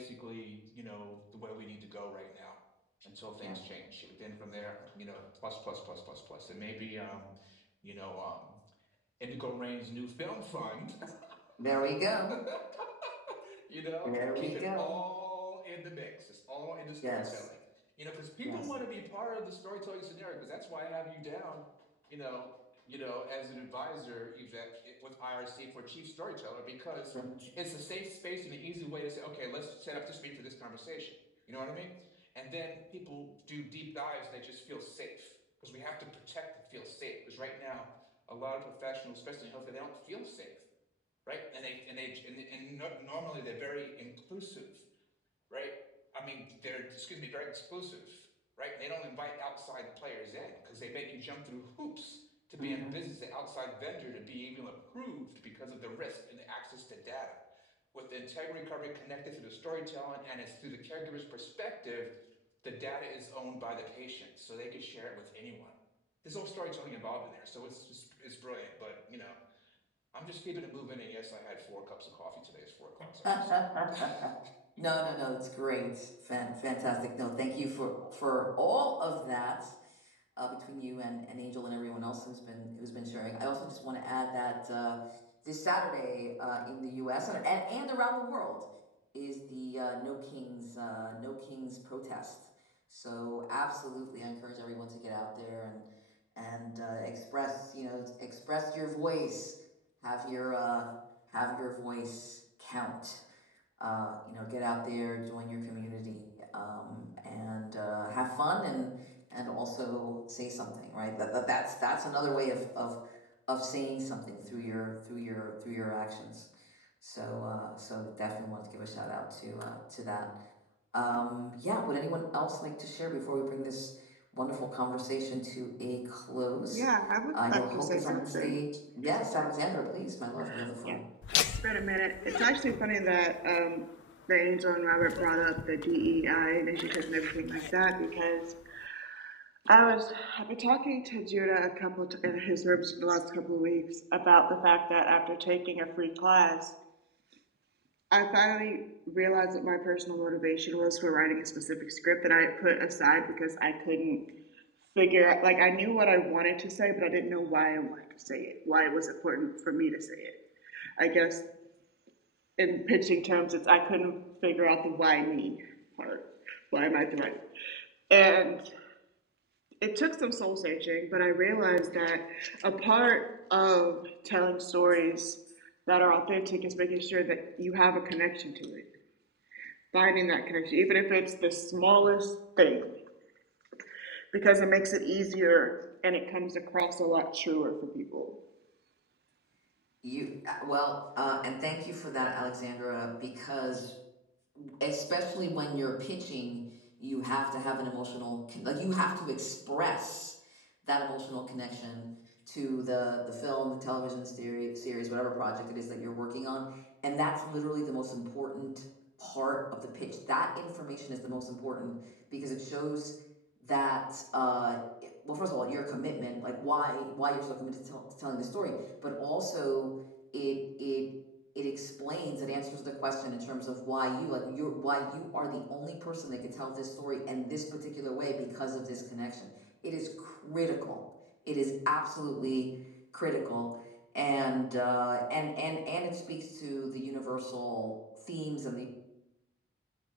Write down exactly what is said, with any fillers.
basically, you know, the way we need to go right now until things change. Then from there, you know, plus, plus, plus, plus, plus. And maybe, um, you know, um, Indigo Rain's new film fund. There we go. You know, there keep it go. all in the mix. It's all in the storytelling. Yes. You know, because people yes. want to be part of the storytelling scenario, because that's why I have you down, you know, you know, as an advisor with I R C for chief storyteller, because it's a safe space and an easy way to say, okay, let's set up this meeting for this conversation. You know what I mean? And then people do deep dives and they just feel safe, because we have to protect and feel safe. Because right now, a lot of professionals, especially in healthcare, they don't feel safe, right? And they and they and, and no, normally they're very inclusive, right? I mean, they're excuse me, very exclusive, right? They don't invite outside players in because they make you jump through hoops to be mm-hmm. in business, an outside vendor to be even approved because of the risk and the access to data. With the integrity recovery connected to the storytelling and it's through the caregiver's perspective, the data is owned by the patient, so they can share it with anyone. There's no storytelling involved in there, so it's just, it's brilliant. But you know, I'm just keeping it moving. And yes, I had four cups of coffee today. It's four o'clock. no, no, no, it's great, Fan, fantastic. No, thank you for for all of that uh, between you and, and Angel and everyone else who's been who's been sharing. I also just want to add that uh, this Saturday uh, in the U S and, and and around the world is the uh, No Kings uh, No Kings protest. So absolutely, I encourage everyone to get out there and. and uh, express, you know, express your voice, have your, uh, have your voice count, uh, you know, get out there, join your community, um, and uh, have fun and, and also say something, right? That, that, that's, that's another way of, of, of saying something through your, through your, through your actions. So, uh, so definitely want to give a shout out to, uh, to that. Um, yeah, would anyone else like to share before we bring this wonderful conversation to a close? Yeah, I would like uh, to say something. Yes, Alexandra, please, my love, you have the phone. Yeah. Wait a minute. It's actually funny that um, the Angel and Robert brought up the D E I initiatives and everything like that, because I was I've been talking to Judah a couple t- in his rooms the last couple of weeks about the fact that after taking a free class, I finally realized that my personal motivation was for writing a specific script that I had put aside because I couldn't figure out, like I knew what I wanted to say, but I didn't know why I wanted to say it, why it was important for me to say it. I guess in pitching terms, it's I couldn't figure out the why me part. Why am I the right? And it took some soul searching, but I realized that a part of telling stories that are authentic is making sure that you have a connection to it. Finding that connection, even if it's the smallest thing, because it makes it easier and it comes across a lot truer for people. You well, uh, and thank you for that, Alexandra, because especially when you're pitching, you have to have an emotional, like you have to express that emotional connection to the, the film, the television series, series, whatever project it is that you're working on. And that's literally the most important part of the pitch. That information is the most important because it shows that, uh, well, first of all, your commitment, like why why you're so committed to, tell, to telling the story, but also it it it explains, it answers the question in terms of why you, like you're, why you are the only person that can tell this story in this particular way because of this connection. It is critical. It is absolutely critical, and uh, and and and it speaks to the universal themes and the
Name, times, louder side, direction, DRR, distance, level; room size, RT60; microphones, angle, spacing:
voice 1, 0.0-2.6 3.0-8.6 9.2-17.6 18.0-31.1 31.5-35.4 35.6-40.5 41.3-44.8 45.5-45.7 46.1-48.3 48.6-52.2 52.5-62.1 62.6-65.7 66.2-69.8 70.1-74.3, right 1 dB, 15° left, -1 dB, 1.5 m, -45 dB
voice 2, 11.6-12.4 14.0-14.9 17.0-17.3 18.4-18.6 52.6-52.9 73.2-74.3 74.8-79.7 80.4-85.0 85.4-88.6 89.1-92.3 92.9-95.8 96.4-99.5 100.0-100.9 101.3-103.2 103.8-113.2 113.5-116.7 117.0-120.3 120.9-126.8 127.3-128.7 129.0-131.0 190.0-193.9 194.5-196.6 197.0-202.1 202.5-208.8 209.2-212.0 212.3-213.1 213.6-219.9 220.3-221.1 221.5-229.5 229.8-231.0 231.5-232.7 233.1-233.7 234.1-238.0 238.3-238.8, right 1 dB, 70° left, -4 dB, 2.9 m, -35 dB
voice 3, 126.7-127.6 127.9-128.6 130.5-131.0 131.6-133.8 134.3-138.4 138.7-143.8 144.1-146.7 148.1-148.8 149.1-154.2 155.0-160.3 160.7-161.4 162.6-164.1 164.4-165.5 166.0-166.2 166.5-168.8 169.8-173.2 173.5-175.3 175.9-178.8 179.5-182.9 183.9-185.7 186.0-188.3, right 4 dB, 60° right, 9 dB, 0.5 m, -28 dB
Laughter, 131.2-138.9, left 9 dB, 85° left, 0.3 m, -39 dB
10.5 x 4.7 x 4.9 m, 0.89 s
head